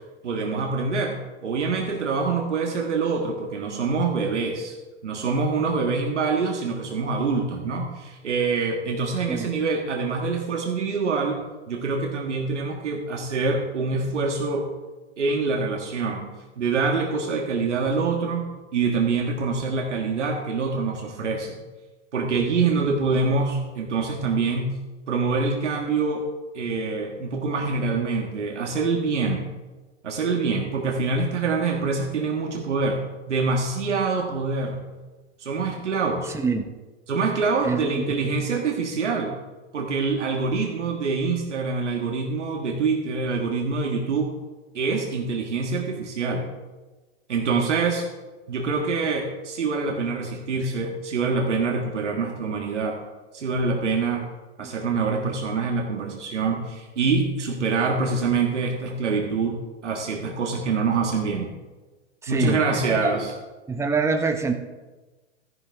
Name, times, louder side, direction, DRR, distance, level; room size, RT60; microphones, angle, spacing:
voice 1, 0.2-4.8 5.0-11.4 11.7-14.7 15.2-16.2 16.6-21.6 22.1-24.8 25.1-26.3 26.5-29.5 30.0-33.0 33.3-34.8 35.4-36.3 37.1-39.4 39.7-44.3 44.7-46.4 47.3-48.1 48.5-53.0 53.3-54.2 54.6-61.5 62.3-63.3, right 4 dB, 90° right, 1 dB, 1.7 m, -25 dB
voice 2, 36.3-36.7 37.6-37.9 54.6-54.7 62.2-63.2 63.7-64.5, right 4 dB, 10° right, 5 dB, 0.9 m, -25 dB
13.5 x 11.0 x 3.5 m, 1.2 s
hypercardioid pair, 115°, 34 cm